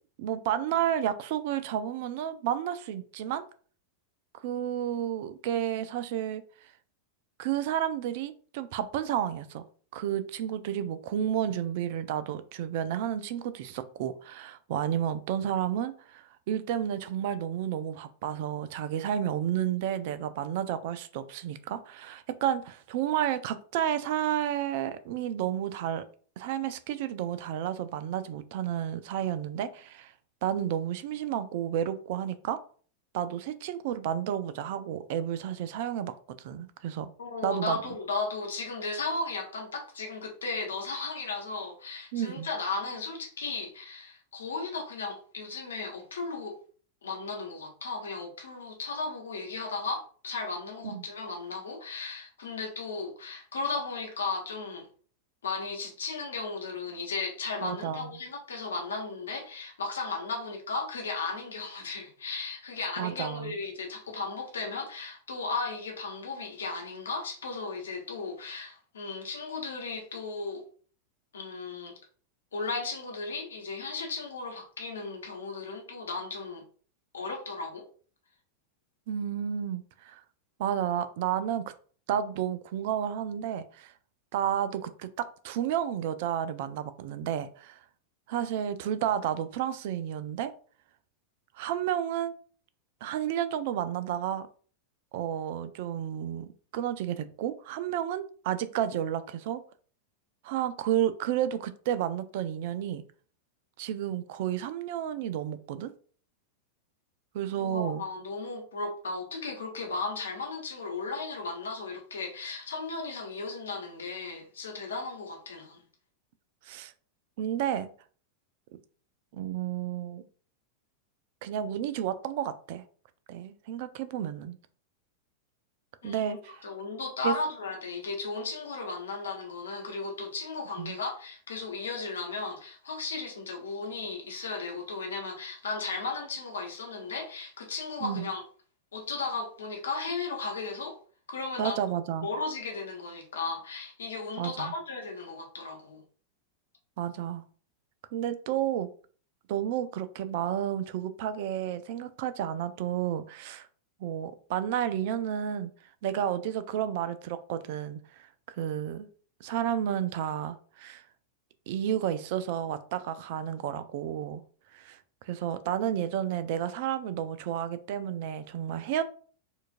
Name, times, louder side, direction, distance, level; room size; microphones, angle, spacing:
voice 1, 0.2-3.4 4.4-6.4 7.4-9.6 9.9-26.0 26.4-30.1 30.4-32.6 33.1-37.1 37.4-37.8 42.1-42.5 50.9-51.0 57.6-58.1 63.0-63.6 79.1-80.2 80.6-81.7 82.1-83.9 84.3-87.8 88.3-90.5 91.6-92.3 93.0-94.5 95.1-99.6 100.4-103.0 103.8-105.9 107.3-108.0 116.7-116.9 117.4-117.9 119.3-120.2 121.4-122.8 123.3-124.6 126.0-126.6 127.2-127.3 130.8-130.9 138.0-138.3 141.6-142.3 144.4-144.7 147.0-147.4 148.1-148.9 149.5-153.7 154.0-155.7 156.0-158.0 158.6-159.1 159.4-161.0 161.7-164.4 164.7-165.0 165.3-169.0, right 10 dB, 50° right, 0.3 m, -31 dB
voice 2, 37.2-46.6 47.0-54.9 55.4-70.6 71.3-72.0 72.5-76.6 77.1-77.9 107.6-115.8 126.0-138.4 138.9-141.0 141.3-141.8 142.2-146.0, left 3 dB, 70° left, 0.9 m, -35 dB
4.5 x 2.4 x 2.5 m
figure-of-eight pair, 90°, 0 cm